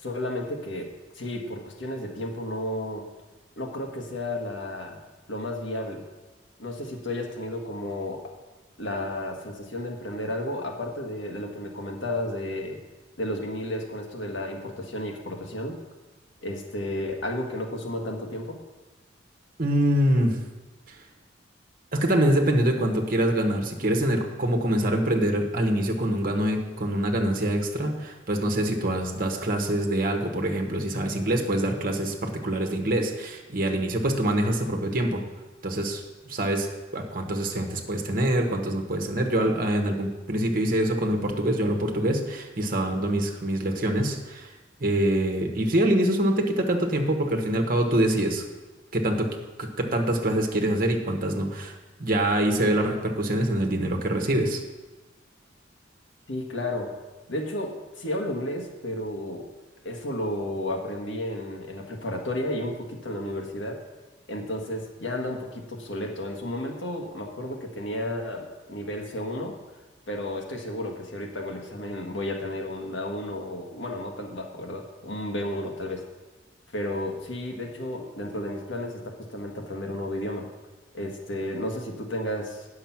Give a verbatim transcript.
Solamente que sí, por cuestiones de tiempo no, no creo que sea la, lo más viable. No sé si tú hayas tenido como la sensación de emprender algo, aparte de, de lo que me comentabas de, de los viniles con esto de la importación y exportación, este, algo que no consuma tanto tiempo. Mm, es que también es dependiendo de cuánto quieras ganar. Si quieres tener como comenzar a emprender al inicio con un gano e- con una ganancia extra, pues no sé si tú has- das clases de algo, por ejemplo, si sabes inglés, puedes dar clases particulares de inglés y al inicio pues tú manejas tu propio tiempo. Entonces sabes a cuántos estudiantes puedes tener, cuántos no puedes tener. Yo al- en algún principio hice eso con el portugués, yo hablo portugués y estaba dando mis, mis lecciones. Eh, y sí, al inicio eso no te quita tanto tiempo porque al fin y al cabo tú decides qué, tanto, qué, qué tantas clases quieres hacer y cuántas no. Ya ahí se ven las repercusiones en el dinero que recibes. Sí, claro. De hecho, sí hablo inglés, pero eso lo aprendí en, en la preparatoria y un poquito en la universidad. Entonces ya anda un poquito obsoleto. En su momento me acuerdo que tenía nivel C uno, pero estoy seguro que si ahorita hago el examen voy a tener un A uno, bueno, no tan bajo, ¿verdad? Un B uno tal vez. Pero sí, de hecho, dentro de mis planes está justamente aprender un nuevo idioma. Este, no sé si tú tengas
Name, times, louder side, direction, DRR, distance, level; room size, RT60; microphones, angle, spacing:
voice 1, 0.0-3.1 3.6-5.0 5.3-6.1 6.6-8.3 8.8-12.8 13.2-15.8 16.4-18.6 56.3-57.0 57.3-59.5 59.8-63.8 64.3-69.6 70.1-76.0 76.7-80.5 80.9-82.7, left 1 dB, 75° left, 2 dB, 1.5 m, -32 dB
voice 2, 19.6-20.4 20.9-21.0 21.9-35.2 35.6-36.7 36.9-44.5 44.8-48.5 48.9-49.3 49.6-51.7 52.0-54.6, right 1 dB, 50° right, 3 dB, 1.2 m, -25 dB
9.2 x 6.6 x 5.9 m, 1.2 s
head